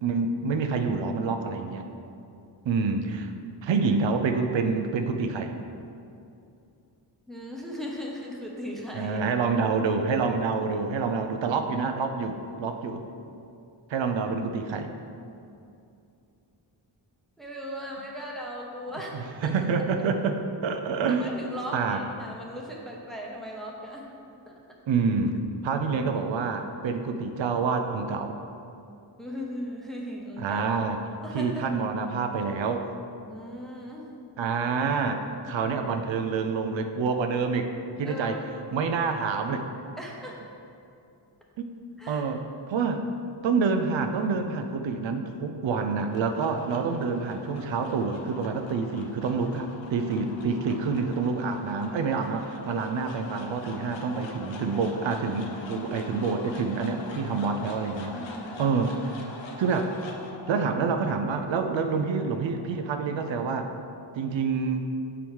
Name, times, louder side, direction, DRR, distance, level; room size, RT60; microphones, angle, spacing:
voice 1, 0.0-1.9 2.7-3.3 3.6-5.5 8.9-13.0 13.9-14.9 19.1-21.3 21.7-22.0 24.9-25.4 25.6-28.4 30.4-31.0 31.3-32.9 34.4-37.7 38.0-38.4 38.7-39.7 41.6-41.7 42.1-43.1 43.4-58.2 58.6-59.0 59.6-59.9 60.5-63.7 64.1-64.9, right 4 dB, 80° right, 6 dB, 0.6 m, -27 dB
voice 2, 7.3-9.2 17.4-20.1 21.1-24.1 24.5-24.6 29.2-30.6 31.2-31.7 33.3-34.1 38.0-38.4 40.0-40.4 42.0-42.2 53.4-54.2 58.1-58.6, equal, ahead, -3 dB, 0.9 m, -38 dB
sound 1, 45.8-64.1, left 2 dB, 80° left, 0.9 m, -45 dB
7.1 x 4.9 x 4.6 m, 2.6 s
wide cardioid pair, 150°, 45 cm